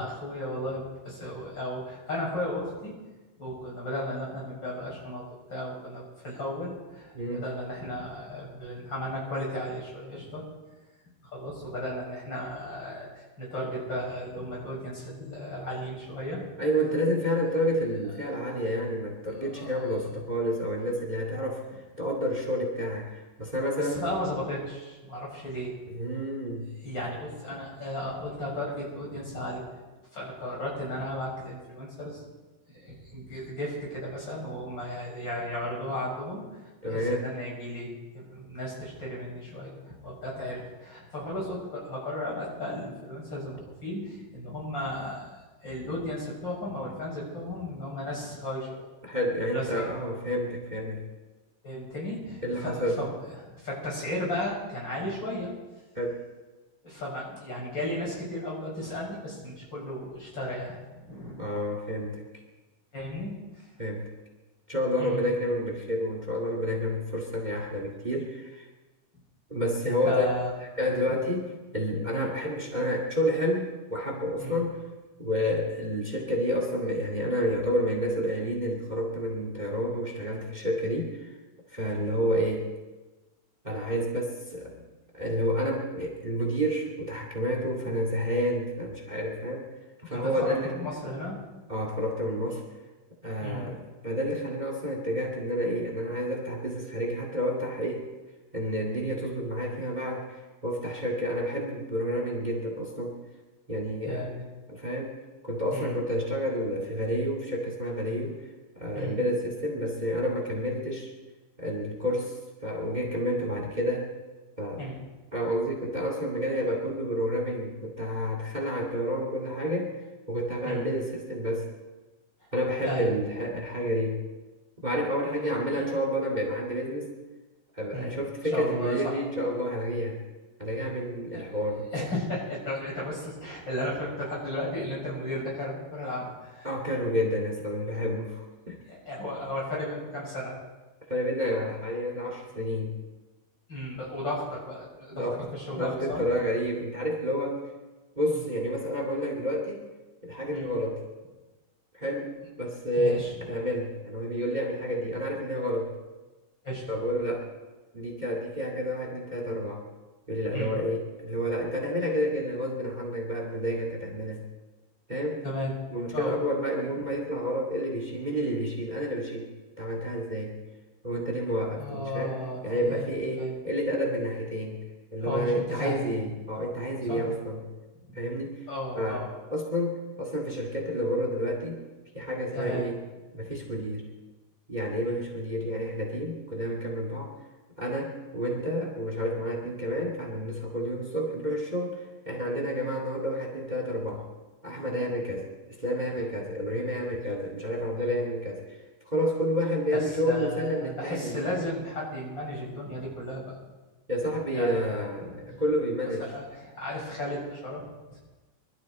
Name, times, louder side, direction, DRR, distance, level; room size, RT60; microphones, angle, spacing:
voice 1, 0.0-3.0 3.4-5.2 5.5-10.4 11.3-16.5 18.4-18.6 19.4-19.7 23.8-25.7 26.8-29.6 30.1-32.2 32.7-45.4 45.6-48.9 49.5-49.9 51.6-53.1 53.4-55.5 56.8-61.5 62.9-63.7 65.0-65.3 69.8-70.5 72.1-72.3 74.4-74.6 90.1-91.4 93.4-93.7 104.1-104.5 105.7-106.0 108.9-109.2 114.8-115.0 120.7-120.8 122.4-122.5 122.8-123.1 125.8-125.9 127.9-128.1 128.5-129.1 131.3-131.5 131.9-136.7 138.9-140.6 143.7-145.3 145.5-146.2 148.3-148.4 150.5-150.7 153.0-153.3 156.6-156.8 160.5-160.7 165.4-165.7 166.1-166.3 171.8-173.6 175.2-176.1 177.1-177.2 178.1-178.2 178.7-179.3 182.5-182.9 183.4-183.5 185.1-185.2 199.9-203.5 204.5-204.8 205.3-205.6 206.3-208.2, left 1 dB, 65° left, -5 dB, 7.5 m, -35 dB
voice 2, 7.1-7.5 16.6-21.6 22.0-24.0 25.9-26.7 36.8-37.3 45.8-46.0 49.0-51.1 52.4-53.0 55.9-56.2 61.4-62.2 63.8-64.1 64.7-68.6 69.5-70.3 70.8-74.8 75.2-81.3 81.7-82.7 83.6-84.9 85.1-89.7 90.0-90.7 91.7-92.6 93.2-98.1 98.5-103.2 103.7-104.3 104.7-108.4 108.8-111.1 111.6-114.1 114.6-114.8 115.3-119.9 120.3-121.7 122.5-124.2 124.8-127.1 127.7-130.2 130.6-132.1 136.6-138.8 141.1-142.9 145.1-145.4 145.7-147.6 148.2-149.8 150.2-151.0 151.9-155.9 156.9-157.5 157.9-159.8 160.3-164.4 165.1-165.4 165.9-169.5 169.8-170.6 171.0-174.8 175.1-177.7 178.1-178.7 179.0-181.8 182.1-183.0 183.3-184.1 184.7-187.3 187.8-194.2 194.6-195.5 195.8-198.8 199.1-201.4 204.1-206.3, equal, 20° right, 1 dB, 2.3 m, -30 dB
24.5 x 13.0 x 4.3 m, 1.2 s
omnidirectional pair, 2.2 m